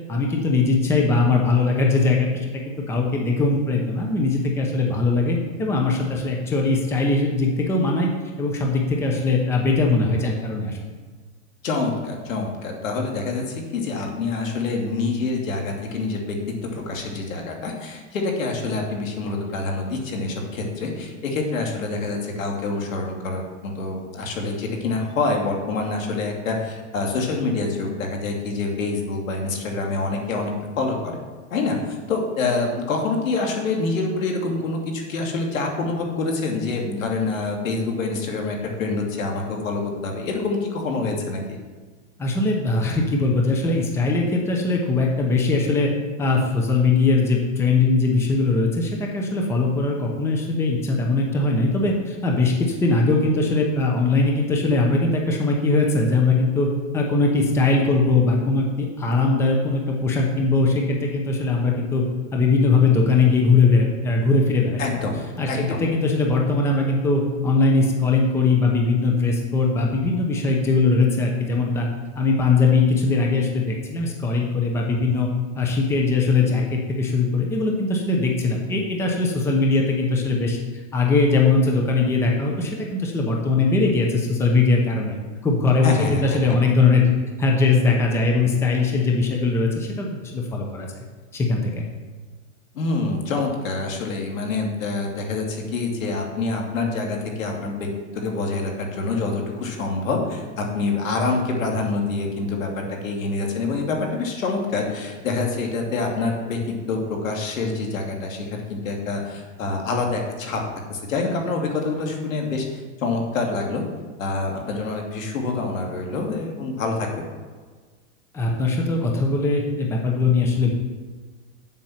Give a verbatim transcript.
আমি কিন্তু নিজ ইচ্ছায় বা আমার ভালো লাগার যে জায়গাটা সেটা কিন্তু কাউকে দেখে অনুপ্রাণিত না। আমি নিজে থেকে আসলে ভালো লাগে এবং আমার সাথে আসলে অ্যাকচুয়ালি স্টাইলিশ দিক থেকেও মানায় এবং সব দিক থেকে আসলে আ বেটার মনে হয় যার কারণে আসলে। চমৎকার, চমৎকার! তাহলে দেখা যাচ্ছে কি যে আপনি আসলে নিজের জায়গা থেকে নিজের ব্যক্তিত্ব প্রকাশের যে জায়গাটা, সেটাকে আসলে আপনি বেশি মূলত প্রাধান্য দিচ্ছেন এসব ক্ষেত্রে। এক্ষেত্রে আসলে দেখা যাচ্ছে কাউকে অনুসরণ করার মতো আসলে যেটা কিনা হয় বর্তমানে আসলে একটা আ সোশ্যাল মিডিয়ার যুগ। দেখা যায় কি যে Facebook বা Instagram এ অনেকে অনেককে ফলো করে। তাই না? তো আ কখনো কি আসলে নিজের উপরে এরকম কোনো কিছু কি আসলে চাপ অনুভব করেছেন যে ধরেন আ Facebook বা Instagram এ একটা ট্রেন্ড হচ্ছে আমাকেও ফলো করতে হবে। এরকম কি কখনো হয়েছে নাকি? আসলে আ কি বলব যে আসলে স্টাইলের ক্ষেত্রে আসলে খুব একটা বেশি আসলে আ সোশ্যাল মিডিয়ার যে ট্রেন্ডিং যে বিষয়গুলো রয়েছে সেটাকে আসলে ফলো করার কখনোই আসলে ইচ্ছা তেমন একটা হয় নাই। তবে আ বেশ কিছুদিন আগেও কিন্তু আসলে আ অনলাইনে কিন্তু আসলে আমরা কিন্তু একটা সময় কি হয়েছে যে আমরা কিন্তু আ কোনো একটি স্টাইল করব বা কোনো একটি আরামদায়ক কোনো একটা পোশাক কিনবো সেক্ষেত্রে কিন্তু আসলে আমরা কিন্তু আ বিভিন্নভাবে দোকানে গিয়ে ঘুরে বেড়া আ ঘুরে ফিরে বেড়াইতাম। একদম, আর একদম। সেক্ষেত্রে কিন্তু আসলে বর্তমানে আমরা কিন্তু অনলাইনে স্ক্রলিং করি বা বিভিন্ন ড্রেস কোড বা বিভিন্ন বিষয় যেগুলো রয়েছে আরকি যেমনটা আমি পাঞ্জাবি কিছুদিন আগে আসলে দেখছিলাম স্ক্রলিং করে বা বিভিন্ন আ শীতের যে আসলে জ্যাকেট থেকে শুরু করে এগুলো কিন্তু আসলে দেখছিলাম। এ এটা আসলে সোশ্যাল মিডিয়াতে কিন্তু আসলে বেশ আগে যেমন হচ্ছে দোকানে গিয়ে দেখা হতো সেটা কিন্তু আসলে বর্তমানে বেড়ে গিয়েছে সোশ্যাল মিডিয়ার কারণে। খুব ঘরে হ্যাঁ, বসে হ্যাঁ, কিন্তু আসলে হ্যাঁ। অনেক ধরনের হ্যাঁ, ড্রেস দেখা যায় এবং স্টাইলিশ এর যে বিষয়গুলো রয়েছে সেটাও কিন্তু আসলে ফলো করা যায় সেখান থেকে। হুম, চমৎকার আসলেই। মানে দে দেখা যাচ্ছে কি যে আপনি আপনার জায়গা থেকে আপনার ব্যক্তিত্বকে বজায় রাখার জন্য যতটুকু সম্ভব আপনি আরামকে প্রাধান্য দিয়ে কিন্তু ব্যাপারটাকে এগিয়ে নিয়ে যাচ্ছেন এবং এই ব্যাপারটা বেশ চমৎকার। দেখা যাচ্ছে এটাতে আপনার ব্যক্তিত্ব প্রকাশের যে জায়গাটা সেখানে কিন্তু একটা আ আলাদা একটা ছাপ থাকতেছে। যাই হোক আপনার অভিজ্ঞতাগুলো শুনে বেশ চমৎকার লাগলো। আ আপনার জন্য অনেক বেশি শুভকামনা রইলো এবং ভালো থাকবেন। আপনার সাথেও কথা বলে এই ব্যাপারগুলো নিয়ে আসলে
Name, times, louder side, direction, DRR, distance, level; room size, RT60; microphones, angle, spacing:
voice 1, 0.1-8.1 8.4-10.8 42.2-45.9 46.2-62.0 62.3-64.8 65.4-71.9 72.2-75.3 75.6-80.6 80.9-85.2 85.4-87.1 87.4-90.9 91.3-91.8 118.3-120.7, left 3 dB, 5° left, 0 dB, 0.8 m, -20 dB
voice 2, 11.6-16.4 16.6-31.2 31.5-41.6 64.8-65.2 65.5-65.9 85.8-86.2 92.7-97.9 98.1-110.6 110.9-113.8 114.2-117.2, left 3 dB, 90° left, 1 dB, 2.6 m, -26 dB
8.2 x 7.4 x 5.8 m, 1.5 s
supercardioid pair, 160°, 39 cm